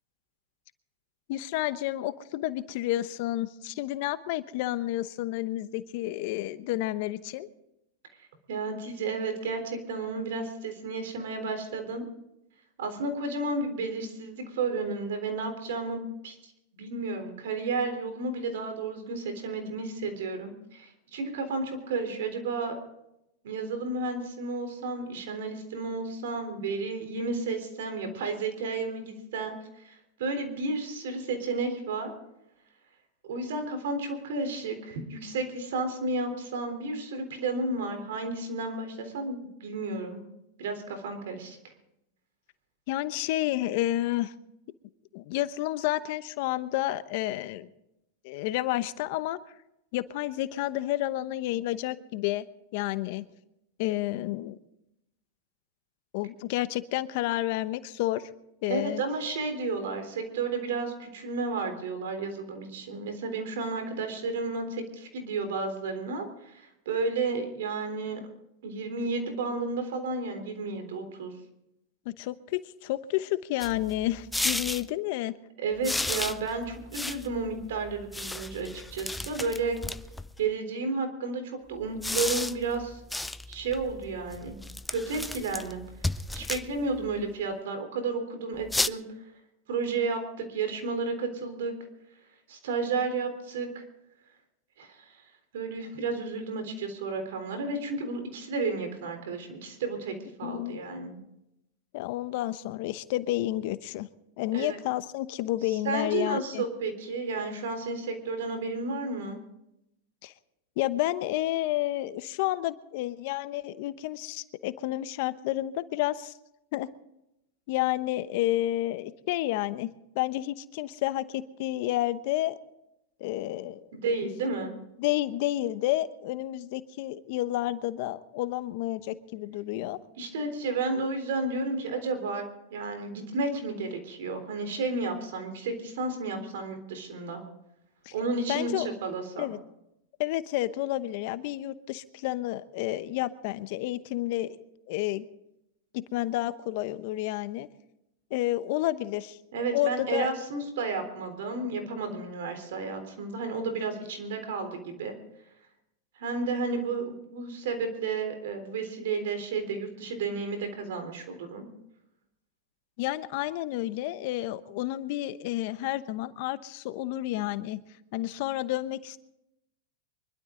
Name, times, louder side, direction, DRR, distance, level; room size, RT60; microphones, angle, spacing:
voice 1, 1.3-7.5 42.9-44.3 45.1-47.7 48.2-49.4 49.9-52.5 52.7-53.2 53.8-54.6 56.1-58.3 58.6-59.0 72.0-75.3 100.4-100.8 101.9-104.1 104.4-106.6 110.2-110.3 110.8-116.3 116.7-116.9 117.7-119.9 120.1-122.6 123.2-123.9 125.0-130.0 138.1-138.2 138.5-138.9 139.3-139.6 140.2-144.6 144.9-145.3 145.9-147.7 148.3-149.4 149.7-150.3 163.0-167.8 168.1-169.2, left 15 dB, 60° left, 14 dB, 0.9 m, -30 dB
voice 2, 8.5-12.1 12.8-22.7 23.4-32.1 33.3-40.2 40.6-41.6 58.7-68.2 68.6-71.3 75.6-79.8 80.4-83.0 83.5-84.6 84.9-85.8 86.3-89.0 89.7-91.7 92.5-93.8 94.8-95.1 95.5-101.2 104.5-104.7 105.7-109.4 123.9-124.7 130.2-132.4 132.7-137.4 138.1-139.5 149.5-155.1 156.2-161.6, right 3 dB, 75° right, 7 dB, 3.7 m, -32 dB
sound 1, 73.6-74.9 75.8-80.4 81.8-87.2 88.6-88.9, left 2 dB, 5° left, 0.5 m, -34 dB
24.5 x 12.5 x 3.9 m, 0.84 s
hypercardioid pair, 120°, 0 cm